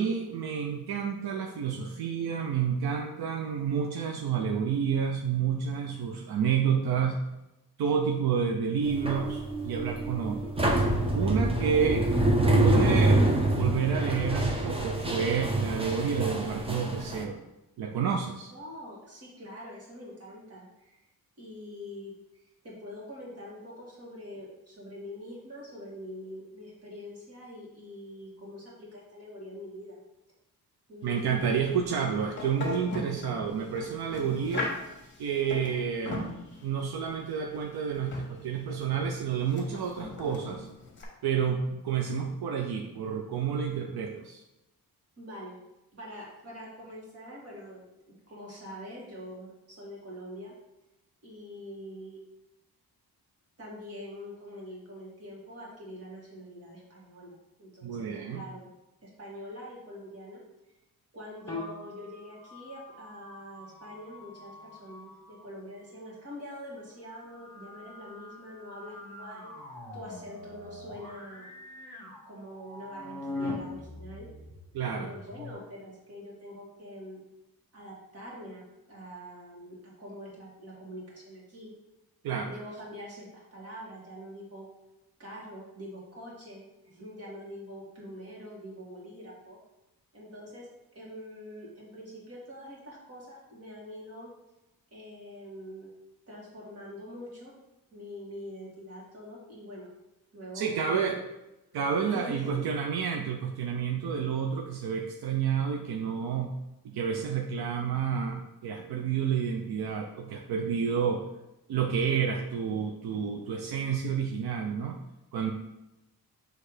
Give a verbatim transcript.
mí me encanta la filosofía, me encantan muchas de sus alegorías, muchas de sus anécdotas, todo tipo de, de libros y hablar con otros. Una que pude volver a leer hace poco fue la alegoría del barco de Teseo. ¿La conoces? Oh, sí, claro, esa me encanta. Y te puedo comentar un poco sobre, sobre mí misma, sobre mi, mi experiencia y, y cómo se aplica esta alegoría en mi vida. Me encantaría escucharlo, estoy muy interesado. Me parece una alegoría que no solamente da cuenta de nuestras cuestiones personales, sino de muchas otras cosas. Pero comencemos por allí, por cómo lo interpretas. Vale, para, para comenzar, bueno, como sabes, yo soy de Colombia y también con el, con el tiempo adquirí la nacionalidad española. Entonces, muy bien. Claro, española y colombiana. Cuando yo llegué aquí a, a España, muchas personas de Colombia decían: has cambiado demasiado, ya no eres la misma, no hablas igual, tu acento no suena como una barranquillera original. Claro. Y bueno, pero es que yo tengo que adaptarme a, a, a cómo es la, la comunicación aquí. Claro. Debo cambiar ciertas palabras, ya no digo carro, digo coche, ya no digo plumero, digo bolígrafo. Entonces, en, en principio todas estas cosas me han ido eh, transformando mucho mi, mi identidad, todo, y bueno, luego... Sí, cabe, cabe la, el cuestionamiento, el cuestionamiento del otro que se ve extrañado y que no, y que a veces reclama que has perdido la identidad o que has perdido lo que eras, tu, tu, tu esencia original, ¿no? Cuando,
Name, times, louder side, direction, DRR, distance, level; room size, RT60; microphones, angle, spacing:
voice 1, 0.0-7.2 7.8-10.6 11.1-12.1 12.5-13.2 13.6-17.4 17.8-18.5 31.0-34.7 35.2-36.3 36.6-40.7 41.2-44.4 57.8-58.4 74.7-75.1 82.2-82.5 100.5-101.2 101.7-106.6 106.8-111.3 111.7-115.0 115.3-115.5, right 7 dB, 80° right, 3 dB, 0.6 m, -29 dB
sound 1, 8.8-17.2, right 1 dB, 15° right, 0.6 m, -26 dB
voice 2, 18.5-21.0 21.4-30.0 30.9-31.5 45.2-45.6 45.9-50.5 51.2-52.2 53.6-58.7 59.0-60.4 61.1-69.5 69.9-71.5 72.3-74.3 74.9-77.2 77.7-81.7 82.4-84.7 85.2-89.6 90.1-94.3 94.9-95.9 96.3-97.5 97.9-99.9 100.3-101.2 102.1-102.7, equal, 40° right, -4 dB, 2.0 m, -44 dB
sound 2, 31.0-41.0, left 3 dB, 30° left, 1.4 m, -40 dB
sound 3, 61.3-65.5 67.1-75.5, left 2 dB, 10° left, 1.0 m, -43 dB
6.6 x 3.2 x 4.9 m, 0.97 s
wide cardioid pair, 175°, 37 cm